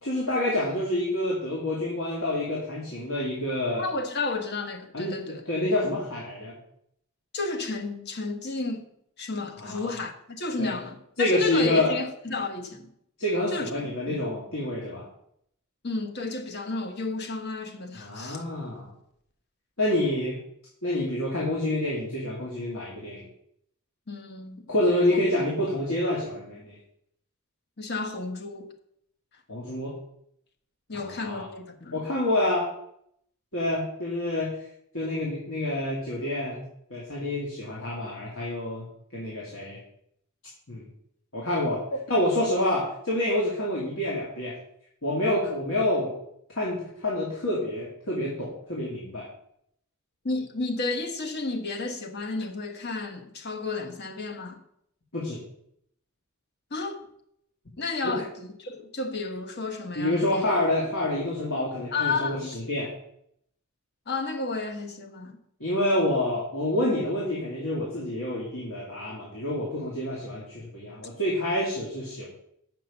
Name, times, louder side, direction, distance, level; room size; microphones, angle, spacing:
voice 1, 0.0-3.9 4.9-6.6 9.6-9.9 10.6-10.8 11.2-11.9 13.2-15.0 17.9-18.9 19.8-20.4 20.8-23.2 24.7-26.8 29.5-29.9 30.9-31.5 31.9-32.7 33.5-34.5 34.9-38.9 39.1-39.8 40.7-40.9 41.3-41.8 42.1-44.5 45.0-46.1 46.5-49.3 55.1-55.4 58.0-58.1 59.9-62.9 65.6-72.3, left 1 dB, 75° left, 2.4 m, -27 dB
voice 2, 3.8-5.4 7.3-8.9 9.2-12.9 13.5-13.7 14.1-14.2 15.8-18.4 24.1-24.6 25.1-25.2 27.8-28.7 30.9-32.0 41.9-42.0 50.2-54.6 56.7-57.0 57.8-60.4 61.9-62.5 64.1-65.4, left 3 dB, 55° left, 1.2 m, -32 dB
7.0 x 6.0 x 7.0 m
head